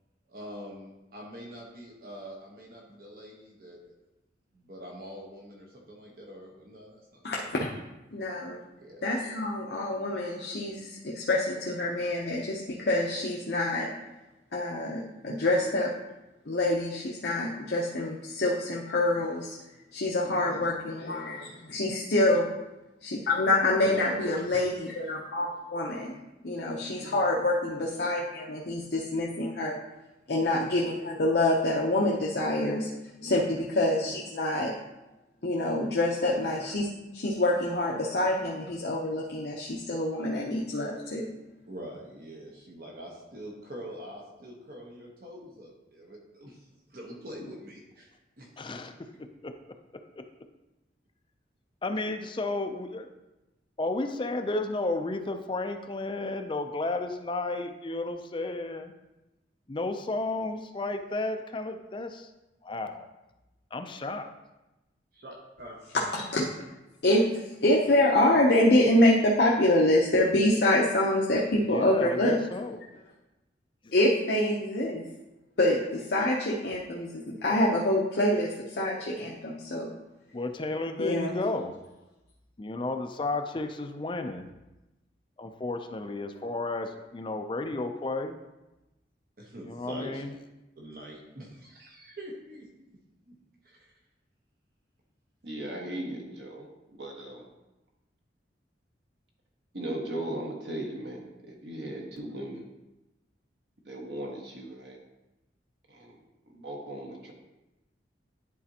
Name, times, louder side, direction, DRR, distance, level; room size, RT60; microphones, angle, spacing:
voice 1, 0.3-3.9 4.5-7.2 8.8-9.0 20.2-20.7 23.8-24.5 25.8-26.2 26.9-27.3 28.6-28.7 30.4-30.6 33.2-33.6 36.3-36.5 41.7-48.1 48.4-48.5 65.1-65.8 66.2-66.3 89.4-90.2 90.8-92.7 93.3-93.4 93.6-93.9, equal, 50° right, -1 dB, 1.1 m, -44 dB
voice 2, 7.2-7.7 8.1-8.6 9.0-13.9 14.5-15.9 16.5-19.6 19.9-22.4 23.0-26.1 26.4-29.8 30.3-32.9 33.2-34.7 35.4-36.9 37.1-41.2 66.1-66.5 67.0-67.3 67.6-72.3 73.9-75.0 75.6-79.9 81.0-81.4, left 1 dB, 60° left, -3 dB, 0.7 m, -26 dB
voice 3, 48.6-48.9 49.2-49.5 50.2-50.3 51.8-53.1 53.8-58.9 59.7-62.3 62.6-63.1 63.7-64.3 71.6-72.8 80.3-81.7 82.6-84.4 85.4-88.4 89.7-90.3, left 2 dB, 25° left, 6 dB, 0.4 m, -32 dB
voice 4, 95.4-97.4 99.7-102.7 103.8-105.0 105.9-106.2 106.5-107.3, right 1 dB, 70° right, -1 dB, 1.4 m, -38 dB
10.5 x 4.2 x 2.8 m, 1.0 s
head